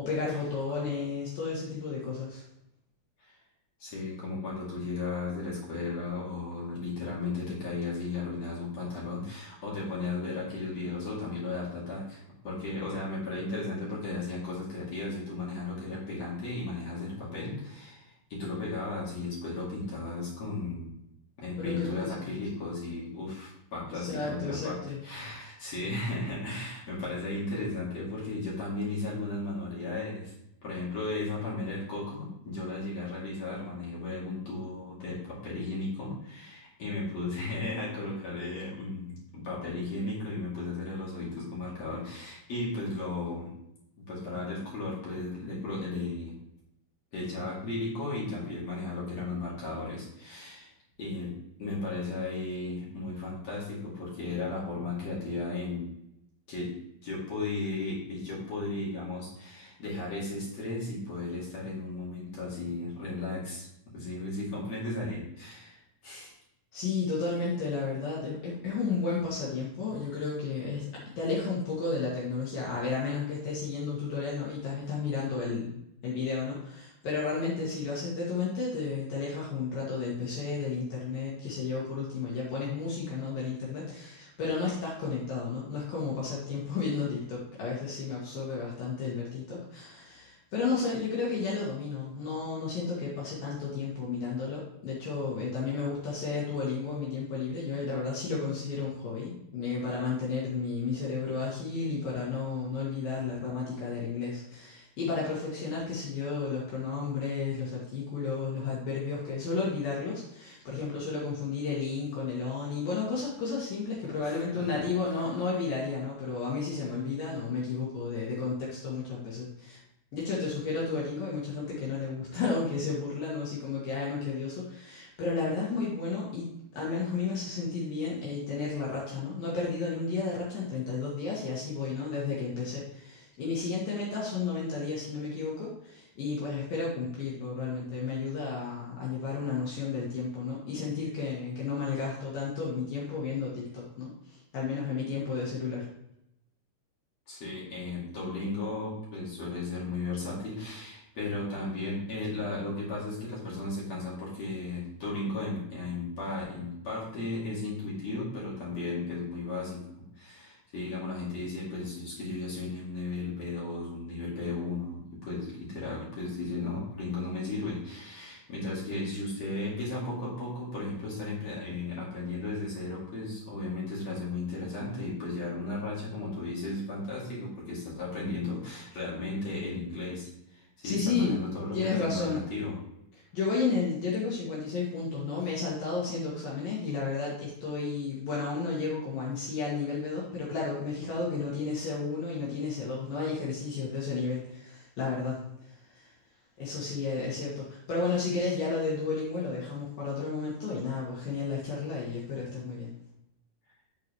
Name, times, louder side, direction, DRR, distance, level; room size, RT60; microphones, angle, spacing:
voice 1, 0.0-2.4 21.6-22.4 23.9-25.0 66.7-70.9 71.2-75.8 76.0-119.8 120.1-145.9 180.8-181.4 181.7-182.4 183.3-195.5 195.9-196.1 196.6-202.9, left 5 dB, 70° left, -5 dB, 3.3 m, -32 dB
voice 2, 3.8-20.9 21.4-30.3 30.6-43.5 44.0-46.4 47.1-50.7 51.0-55.9 56.5-56.8 57.0-63.7 63.9-66.3 114.2-114.8 147.3-159.9 160.2-182.8, left 3 dB, 50° left, -6 dB, 3.4 m, -35 dB
8.1 x 6.8 x 3.1 m, 0.80 s
omnidirectional pair, 4.4 m